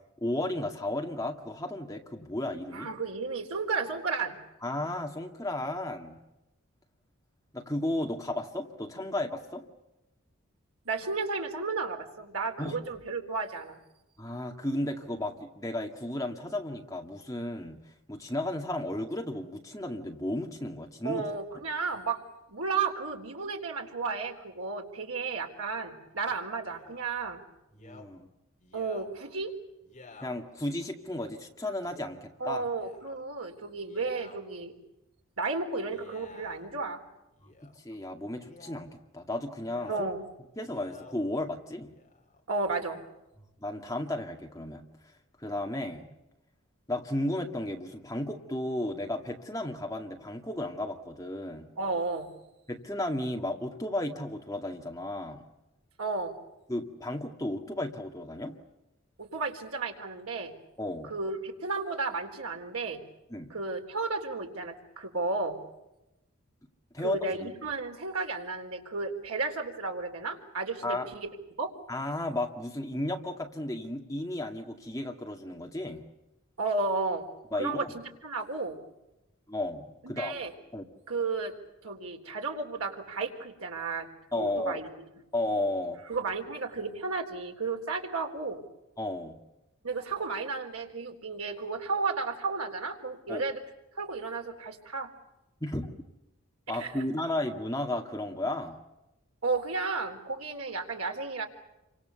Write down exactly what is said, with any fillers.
오월인가 사월인가 그거 하던데 그 뭐야 아, 이름이? 그 이름이 송크란, 송크란. 아 송크란. 나 그거 너 가봤어? 너 참가해봤어? 나 십 년 살면서 한 번도 안 가봤어. 나 그거 좀 별로 좋아하지 않아. 아, 그 근데 그거 막 내가 구글에 한번 찾아보니까 무슨 뭐 지나가는 사람 얼굴에도 뭐 묻힌다는데 뭐 묻히는 거야? 진 묻히는 어, 그냥 막, 몰라. 그 미국 애들만 좋아해. 그거 되게 약간 나랑 안 맞아. 그냥, Yep. 음, 어, Yep. 굳이? Yeah. 그냥 굳이 싶은 거지 추천은 하지 않겠다. 어, 그, 저기, 왜, 저기, 나이 먹고 이러니까 그런 거 별로 안 좋아. Yeah. 그치, 야 몸에 좋진 않겠다. 나도 그냥 어, 생각해서 가야겠어. 그거 오월 맞지? 어, 맞아. 난 다음 달에 갈게 그러면. 그 다음에 나 궁금했던 게 무슨 방콕도 내가 베트남 가봤는데 방콕을 안 가봤거든. 어, 어, 베트남이 막 오토바이 타고 돌아다니잖아. 어. 그 방콕도 오토바이 타고 돌아다녀? 오토바이 진짜 많이 타는데, 어. 그, 베트남보다 많지는 않은데, 응. 그, 태워다 주는 거 있잖아. 그거. 그, 태워다 내가 주는. 이름은 생각이 안 나는데, 그, 배달 서비스라고 그래야 되나? 아저씨들 아, 비계 는 거? 아, 막 무슨 인력 것 같은데 인, 인이 아니고 기계가 끌어주는 거지? 어, 어, 어. 그런 거 오토바이로? 진짜 편하고, 어, 그 다음. 어, 근데, 그, 저기, 자전거보다 그 바이크 있잖아. 그 오토바이. 어, 어, 그거 많이 타니까 그게 편하지. 그리고 싸기도 하고. 어, 근데 그 사고 많이 나는데 되게 웃긴 게 그거 타고 가다가 사고 나잖아? 그럼 어. 여자애들 툭 털고 일어나서 다시 타. 아, 그 나라의 문화가 그런 거야? 어, 그냥 거기는 약간 야생이라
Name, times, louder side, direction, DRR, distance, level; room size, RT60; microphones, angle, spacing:
voice 1, 0.2-2.9 4.6-6.2 7.5-9.6 12.6-12.8 14.2-17.8 18.1-21.2 27.8-28.3 30.2-32.7 37.4-37.5 37.8-40.1 40.6-41.9 43.6-44.8 45.4-46.1 46.9-51.7 52.7-55.4 56.7-58.5 60.8-61.1 63.3-63.5 66.9-67.5 70.8-71.1 71.9-76.0 77.5-77.9 79.5-80.4 80.7-80.8 84.3-84.8 85.3-86.0 89.0-89.4 93.3-93.4 95.6-95.9 96.7-98.8, left 1 dB, 15° left, 2 dB, 2.1 m, -34 dB
voice 2, 2.7-4.4 10.9-13.8 21.0-22.2 22.5-27.4 28.7-29.5 32.4-34.8 35.4-37.0 39.9-40.2 42.5-43.0 51.8-52.3 56.0-56.3 59.2-60.5 61.1-63.0 63.5-65.6 67.0-71.3 71.6-71.7 76.6-77.2 77.5-78.8 80.0-80.5 81.1-81.5 81.8-84.1 84.4-84.9 86.1-88.6 89.8-93.6 94.0-95.1 96.8-97.0 99.4-101.5, right 4 dB, 85° right, 3 dB, 3.9 m, -33 dB
Male speech man speaking, 26.7-27.1 27.7-28.1 28.6-29.1 29.8-30.4 31.1-31.4 31.8-32.2 32.7-33.2 33.7-34.4 35.7-36.7 37.3-37.8 38.4-38.9 39.5-40.0 40.5-41.2 41.8-42.4, left 3 dB, 30° left, 3.8 m, -52 dB
29.0 x 25.0 x 7.0 m, 0.95 s
head